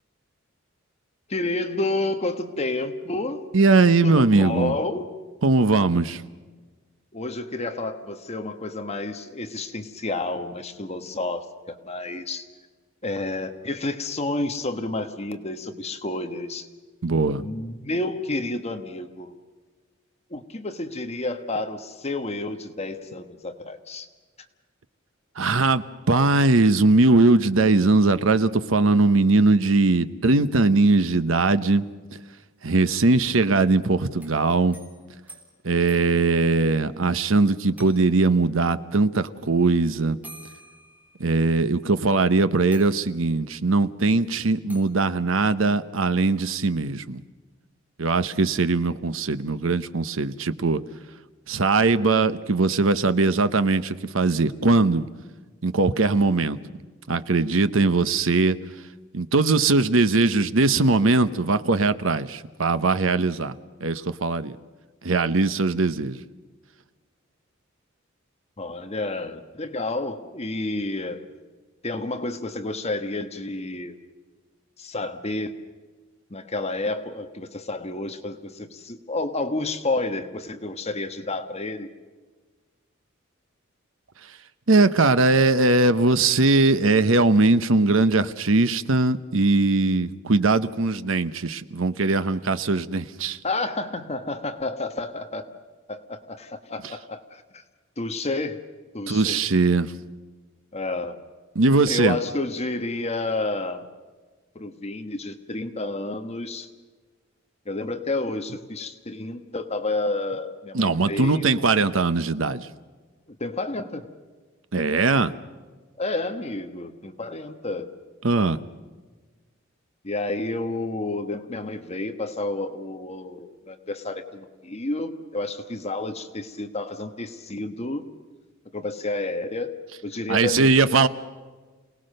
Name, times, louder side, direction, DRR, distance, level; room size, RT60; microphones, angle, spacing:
voice 1, 1.3-3.4 4.0-5.2 7.1-12.4 13.0-16.7 17.4-19.3 20.3-24.1 68.6-71.2 71.8-74.0 74.8-75.5 76.3-81.9 93.4-95.5 95.9-97.6 98.0-98.6 98.9-99.4 100.7-101.2 101.9-103.8 104.5-106.7 107.7-111.6 113.4-114.1 116.0-117.9 120.0-128.0 128.7-129.7 130.0-131.1, left 2 dB, 30° left, 7 dB, 1.3 m, -30 dB
voice 2, 3.5-4.7 5.4-6.2 17.0-17.4 25.4-31.8 32.6-34.8 35.6-40.2 41.2-47.2 48.0-50.8 51.5-55.1 55.6-56.6 57.1-58.6 59.1-64.6 65.0-66.2 84.7-93.4 99.1-99.9 101.5-102.2 110.7-112.7 114.7-115.3 118.2-118.6 130.3-131.1, right 3 dB, 70° right, 13 dB, 0.9 m, -20 dB
sound 1, 34.1-37.1 37.4-37.5 37.8-38.3 39.4-39.5 40.2-41.6 42.2-42.3 42.7-43.4 44.7-45.0, right 1 dB, 10° right, 3.6 m, -49 dB
28.5 x 19.0 x 6.6 m, 1.4 s
head